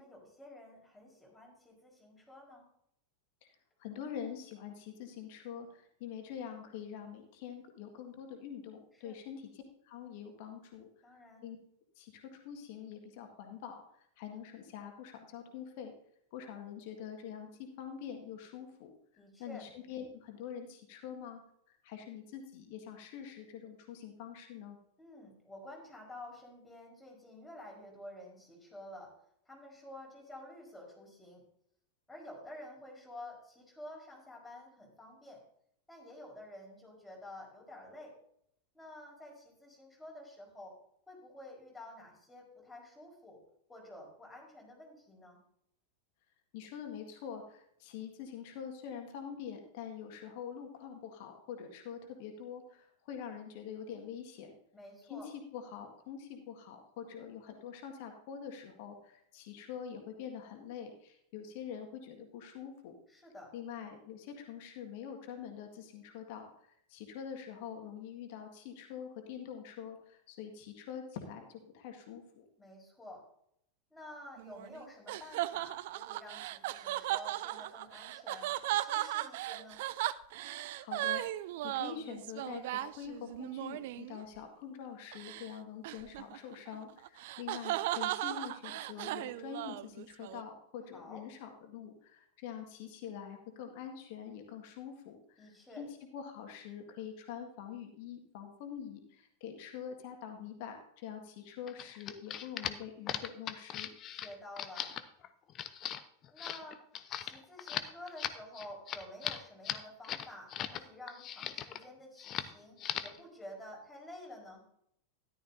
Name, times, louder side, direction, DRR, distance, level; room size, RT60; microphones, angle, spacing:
voice 1, 0.0-2.7 9.0-9.2 11.0-11.4 19.2-19.7 25.0-29.1 29.5-31.4 32.1-35.4 35.9-38.2 38.7-40.7 41.1-43.4 43.7-45.4 54.7-55.3 63.1-63.5 72.6-73.2 73.9-79.8 90.9-91.2 95.4-95.8 104.1-104.9 106.3-106.8 107.2-114.6, left 1 dB, 5° left, -2 dB, 4.5 m, -50 dB
voice 2, 3.8-10.9 11.4-11.6 12.0-13.8 14.2-15.9 16.3-18.9 19.4-21.4 21.7-24.8 46.5-54.6 55.1-62.9 63.5-72.5 80.8-81.2 81.6-95.9 96.1-103.9, left 8 dB, 50° left, 4 dB, 1.8 m, -45 dB
sound 1, 74.4-84.2 85.1-85.5 85.8-90.4, right 15 dB, 50° right, 0.4 m, -37 dB
sound 2, 101.7-110.8 111.1-111.8 112.2-112.5 112.8-113.2, left 10 dB, 30° left, 0.7 m, -39 dB
13.5 x 11.5 x 2.7 m, 0.71 s
figure-of-eight pair, 90°, 0 cm